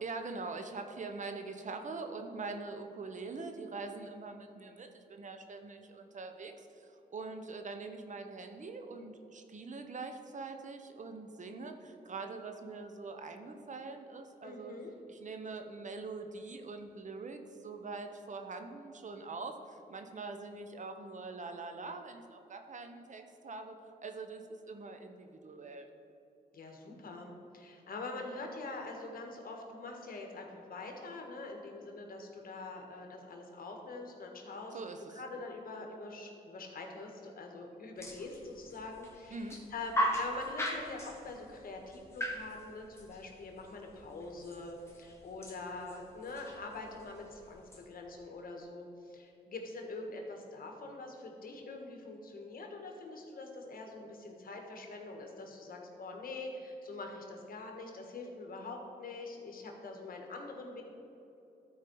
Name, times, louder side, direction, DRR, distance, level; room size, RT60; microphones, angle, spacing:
voice 1, 0.0-14.7 15.1-23.7 24.0-25.9 34.7-35.1 39.3-39.6, right 3 dB, 50° right, 6 dB, 0.9 m, -43 dB
voice 2, 14.4-14.9 26.5-60.8, left 3 dB, 60° left, 2 dB, 1.5 m, -44 dB
Drops in the small cave, 38.0-47.9, equal, 15° left, 1.7 m, -40 dB
13.0 x 4.7 x 4.7 m, 2.8 s
cardioid pair, 75°, 17 cm